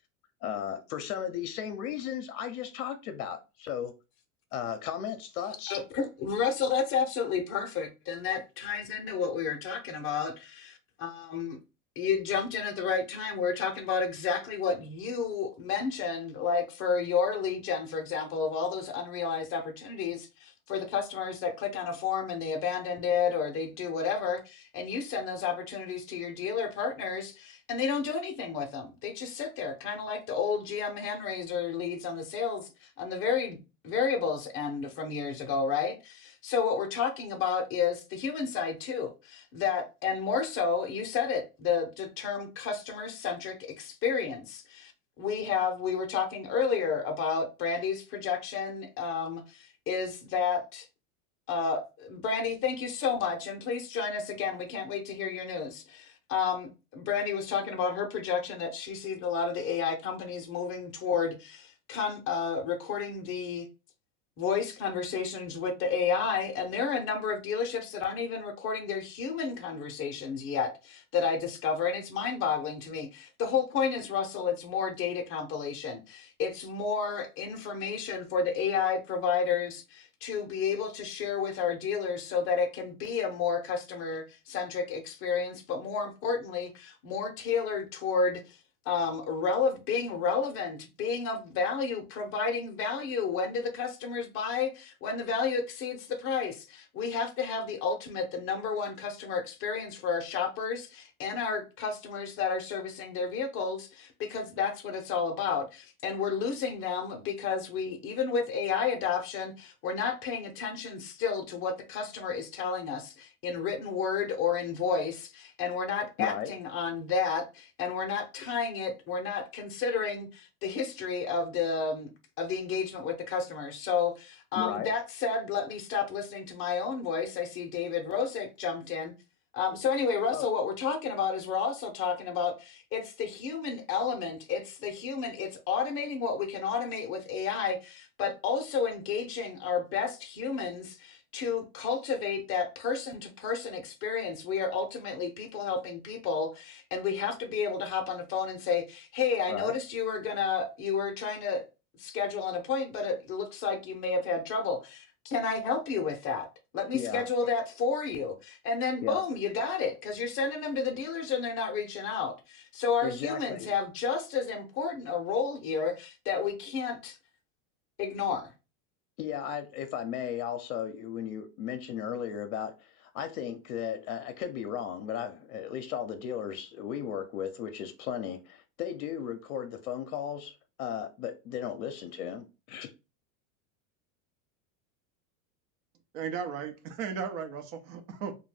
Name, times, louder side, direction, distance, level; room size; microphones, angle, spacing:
voice 1, 0.4-3.9 4.5-5.8 116.2-116.5 124.5-124.9 130.3-130.5 149.5-149.7 156.9-157.3 159.0-159.2 163.0-163.7 169.2-182.9, left 9 dB, 75° left, 0.6 m, -35 dB
voice 2, 5.7-11.6 12.0-33.6 33.8-44.9 45.2-50.9 51.5-63.7 64.4-88.6 88.9-122.1 122.4-129.1 129.5-151.6 152.0-156.5 156.7-167.2 168.0-168.5, left 6 dB, 30° left, 0.6 m, -31 dB
voice 3, 186.1-188.4, right 6 dB, 60° right, 0.8 m, -36 dB
2.6 x 2.2 x 3.2 m
supercardioid pair, 120°, 45 cm